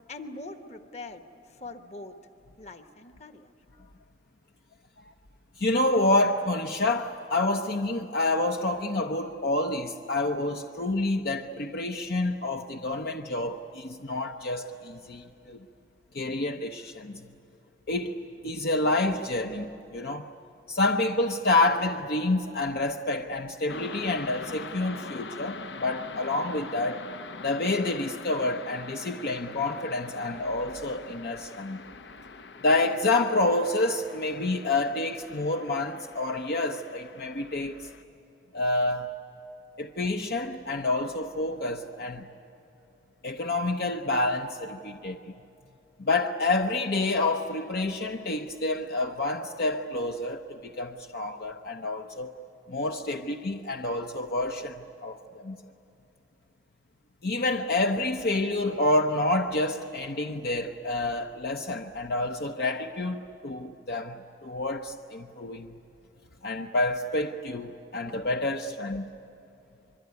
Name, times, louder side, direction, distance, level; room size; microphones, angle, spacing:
voice 1, 0.1-2.2 2.6-3.5 68.7-68.8 69.1-69.2, left 2 dB, 40° left, 1.2 m, -43 dB
voice 2, 5.6-15.7 16.1-17.2 17.9-18.2 18.4-20.3 20.7-27.0 27.4-31.8 32.6-37.8 38.5-39.1 39.8-42.2 43.2-45.3 46.0-52.3 52.7-55.6 57.2-64.2 64.4-65.7 66.4-69.1, left 2 dB, 60° left, 0.8 m, -28 dB
sound 1, 23.7-38.0, left 4 dB, 85° left, 1.0 m, -43 dB
25.5 x 23.0 x 9.6 m
head